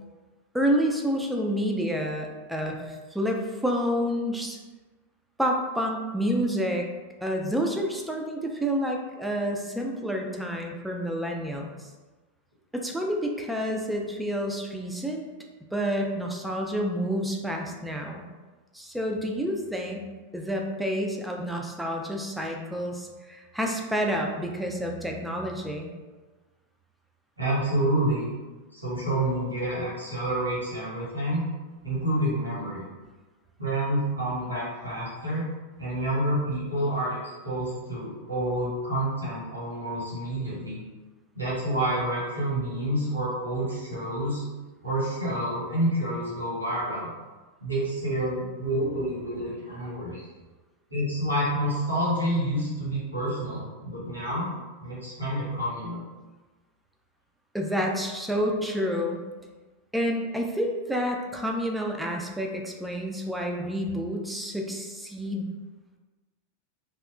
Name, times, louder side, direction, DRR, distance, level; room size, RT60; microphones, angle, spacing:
voice 1, 0.5-4.6 5.4-6.9 7.2-11.9 12.7-15.2 15.7-18.2 18.7-25.9 57.5-59.2 59.9-65.5, equal, 5° right, 1 dB, 0.3 m, -29 dB
voice 2, 27.4-28.3 28.7-31.4 31.8-32.8 33.6-35.5 35.8-40.8 41.3-44.4 44.8-47.1 47.6-50.2 50.9-54.5 54.8-56.0, right 1 dB, 85° right, -8 dB, 1.1 m, -28 dB
2.7 x 2.2 x 2.3 m, 1.2 s
figure-of-eight pair, 90°, 0 cm